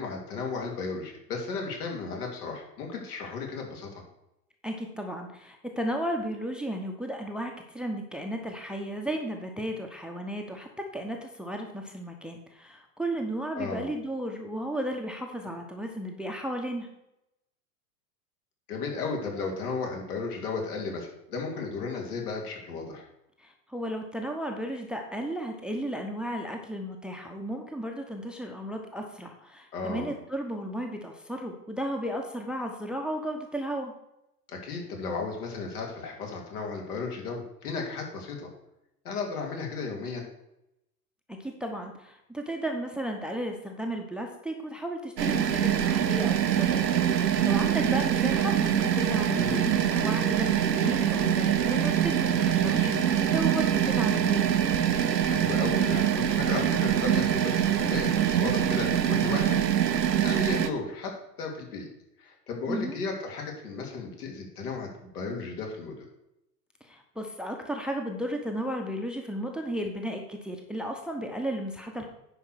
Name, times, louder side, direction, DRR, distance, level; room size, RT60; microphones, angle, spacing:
voice 1, 0.0-4.0 13.5-13.9 18.7-23.1 29.7-30.1 34.5-38.5 39.0-40.3 49.4-49.7 52.6-52.9 55.2-59.6 60.2-61.9 62.2-66.0, left 4 dB, 65° left, 1 dB, 3.1 m, -34 dB
voice 2, 4.6-16.9 23.4-33.9 41.3-54.5 62.7-62.9 66.8-72.1, right 1 dB, ahead, 3 dB, 1.0 m, -34 dB
sound 1, 45.2-60.7, right 9 dB, 85° right, 1.0 m, -24 dB
10.0 x 4.8 x 6.4 m, 0.84 s
figure-of-eight pair, 95°, 48 cm